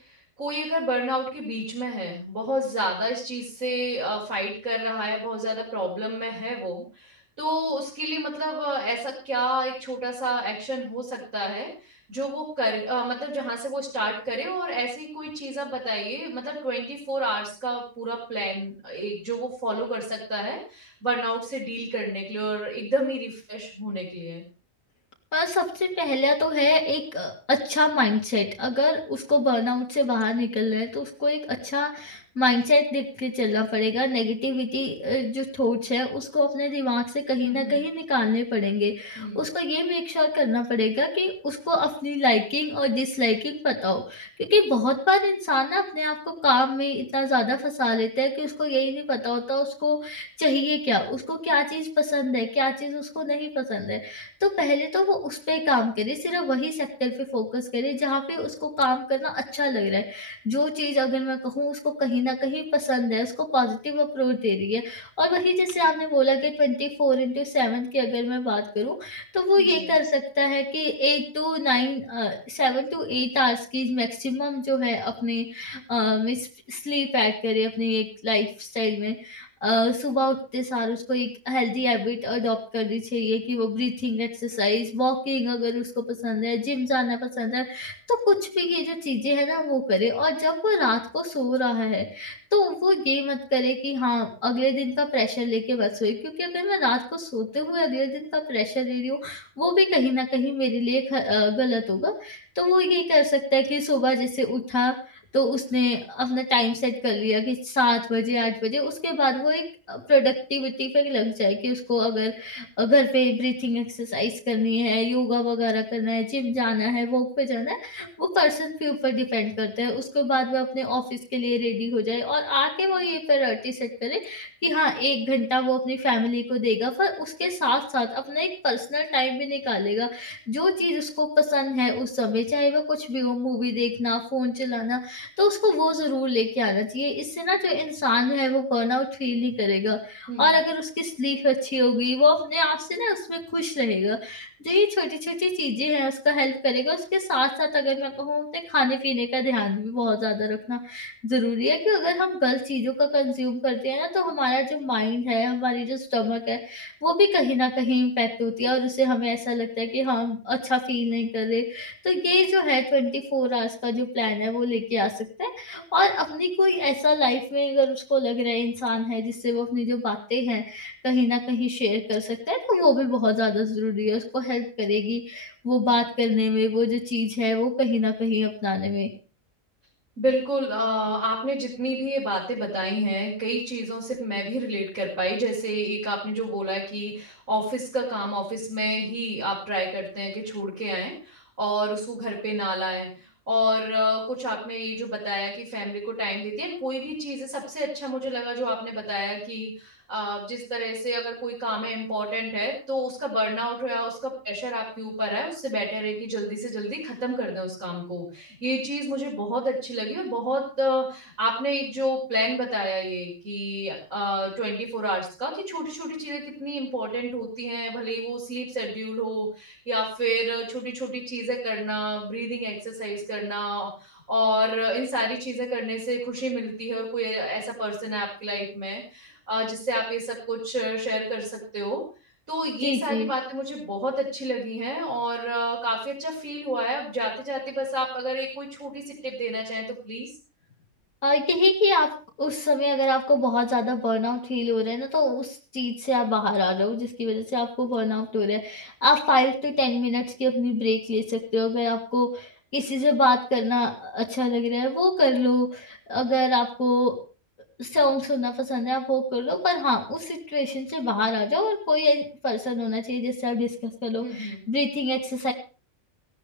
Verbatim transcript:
कोई अगर बर्नआउट के बीच में है, बहुत ज़्यादा इस चीज़ से अ, फाइट कर रहा है, बहुत ज़्यादा प्रॉब्लम में है वो, तो उसके लिए मतलब अ, ऐसा क्या एक छोटा-सा एक्शन हो सकता है, जो वो कर अ, मतलब जहाँ से वो स्टार्ट करे और ऐसी कोई चीज़ आप बताइए मतलब ट्वेंटी फ़ोर आवर्स का पूरा प्लान एक जो वो फॉलो कर सकता है, बर्नआउट से डील करने के लिए और एकदम ही रिफ्रेश होने के लिए? अ, सबसे पहला तो है एक अ, अच्छा माइंडसेट। अगर उसको बर्नआउट से बाहर निकलना है तो उसको एक अच्छा माइंडसेट देख के चलना पड़ेगा। नेगेटिविटी अ, जो थॉट्स हैं उसको अपने दिमाग से कहीं हुँ, न हुँ। कहीं निकालने पड़ेंगे। हुँ। उसको ये मेक श्योर करना पड़ेगा कि उसको अपनी लाइकिंग और डिसलाइकिंग पता हो। क्योंकि बहुत बार इंसान ना अपने आप को काम में इतना ज़्यादा फँसा लेता है कि उसको यही नहीं पता होता उसको चाहिए क्या? उसको क्या चीज़ पसंद है, क्या चीज़ उसको नहीं पसंद है। तो पहले तो वो उस पे काम करे, सिर्फ़ वही सेक्टर पे फ़ोकस करे जहाँ पे उसको काम करना अच्छा लग रहा है। जो चीज़ अगर मैं कहूँ उसको कहीं न कहीं पसंद है, उसको पॉज़िटिव अप्रोच दे रही है। और वही जैसे आपने बोला कि ट्वेंटी फ़ोर इंटू सेवन की अगर मैं बात करूँ, तो वो ये जी। कर सकता है कि eight to nine a, seven to eight hours की मैक्सिमम जो है अपने अ, में स्लीप ऐड करे अपनी एक लाइफ़स्टाइल में। अ, सुबह उठते सार उसको एक हेल्दी हैबिट अडॉप्ट करनी चाहिए कि वो ब्रीथिंग एक्सरसाइज, वॉकिंग अगर उसको पसंद है, जिम जाना पसंद है, तो कुछ भी ये जो चीज़ें हैं ना वो करे। और जब वो रात को सो रहा है, तो वो ये मत करे कि हाँ, अगले दिन का प्रेशर लेके मत सोए, क्योंकि अगर मैं रात को सोते हुए अगले दिन का प्रेशर ले रही हूँ, वो भी कहीं न कहीं मेरे लिए ख अ, गलत होगा। तो वो ये कर सकता है कि सुबह जैसे उठा तो उसने अपना टाइम सेट कर लिया कि सात बजे, आठ बजे, उसके बाद वो एक अ, प्रोडक्टिविटी पे लग जाए कि उसको अगर अ, घर पे ब्रीथिंग एक्सरसाइज करनी है, योगा वगैरह करना है, जिम जाना है, वॉक पे जाना है, वो पर्सन के ऊपर डिपेंड करता है। उसके बाद वो अपने ऑफ़िस के लिए रेडी हो जाए और आके वो ये प्रायोरिटी सेट करे कि हाँ, एक घंटा वो अपनी फैमिली को देगा, पर उसके साथ-साथ अपना एक पर्सनल टाइम भी निकालेगा। जो चीज़ उसको पसंद है उस समय, चाहे वो कुछ भी हो, मूवी देखना, फ़ोन चलाना, तो उसको वो ज़रूर लेके आना चाहिए। इससे ना जो इंसान है वो बर्नआउट फ़ील नहीं करेगा। और हुँ। अगर उसकी स्लीप अच्छी होगी, वो अपने आप से ना उसमें खुश रहेगा। जो ये छोटी-छोटी चीज़ें हैं उसका हेल्प करेगा। उसके साथ-साथ अगर मैं कहूँ अपने खाने-पीने का ध्यान भी बहुत ज़्यादा रखना ज़रूरी है कि अगर हम गलत चीज़ों का कंज़्यूम करते हैं ना, तो हमारा जो माइंड है, हमारी जो स्टमक है, वो भी कहीं न कहीं इम्पैक्ट होती है और उससे हमें ऐसा लगता है कि हम अच्छा फ़ील नहीं कर रहे। तो ये जो है ट्वेंटी फ़ोर आवर्स का जो प्लान है वो लेके आ सकता है। और अपनी कोई ऐसा लाइफ में अगर उसको लग रहा है इंसान है जिससे वो अपनी जो बातें हैं कहीं न कहीं शेयर कर सकता है, तो वो भी बहुत ज़्यादा ज़रूरी है। उसको हेल्प करेगी वो बात करने में, वो जो चीज़ है वो कहीं न कहीं अपनाने में। बिल्कुल अ, आपने जितनी भी ये बातें बताई हैं, कई चीज़ों से मैं भी रिलेट कर पाई। जैसे एक आपने जो बोला कि ऑफ़िस का काम ऑफ़िस में ही आप ट्राई करते हैं कि छोड़ के आएँ और उसको घर पे ना लाएँ। और अ, कुछ आपने ये जो बताया कि फैमिली को टाइम देती है, कोई भी चीज़ है सबसे अच्छा मुझे लगा जो आपने बताया कि अ, जिस तरह से अगर कोई काम है इम्पोर्टेंट है, तो उसका बर्नआउट या उसका प्रेशर आपके ऊपर है, उससे बेटर है कि जल्दी से जल्दी ख़त्म कर दें उस काम को। ये चीज़ मुझे बहुत अच्छी लगी और बहुत अ, आपने एक जो प्लान बताया ये कि अ, ट्वेंटी फ़ोर आवर्स का कि छोटी-छोटी चीज़ें कितनी इम्पोर्टेंट होती हैं, भले ही वो स्लीप शेड्यूल हो या फिर छोटी-छोटी चीज़ें करना, ब्रीदिंग एक्सरसाइज करना और इन सारी चीज़ें करने से खुशी मिलती है और कोई ऐसा पर्सन है आपकी लाइफ में अ, जिससे आप ये सब कुछ शेयर कर सकते हो। तो ये जी, जी। सारी बातें मुझे बहुत अच्छी लगी हैं और काफ़ी अच्छा फ़ील हुआ है। अब जाते-जाते बस आप अगर एक कोई छोटी-सी टिप देना चाहें तो प्लीज़? अ, यही कि आप उस समय अगर आपको बहुत ज़्यादा बर्नआउट फ़ील हो रहा है ना, तो उस चीज़ से आप बाहर आ जाओ जिसकी वज़ह से आपको बर्नआउट हो रहा है। आप फ़ाइव टू टेन मिनट्स की अपनी ब्रेक ले सकते हो। अगर आपको किसी से बात करना अच्छा लग रहा है, वो कर लो। अगर आपको सॉन्ग सुनना पसंद है, आप वो कर लो। पर हाँ, उस सिचुएशन से बाहर आ जाओ और कोई एक पर्सन होना चाहिए जिससे आप डिस्कस कर लो। हुँ, हुँ। Breathing exercise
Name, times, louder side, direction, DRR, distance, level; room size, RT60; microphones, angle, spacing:
voice 1, 0.0-24.4 37.4-37.8 39.2-39.4 69.6-69.9 140.3-140.6 180.2-232.0 232.5-240.3 264.2-264.6, right 1 dB, 80° right, -5 dB, 6.2 m, -29 dB
voice 2, 25.3-104.9 105.3-179.1 232.8-233.3 241.2-242.1 242.4-257.2 257.8-265.5, left 2 dB, 90° left, 0 dB, 2.8 m, -24 dB
18.5 x 16.0 x 3.5 m, 0.34 s
omnidirectional pair, 1.4 m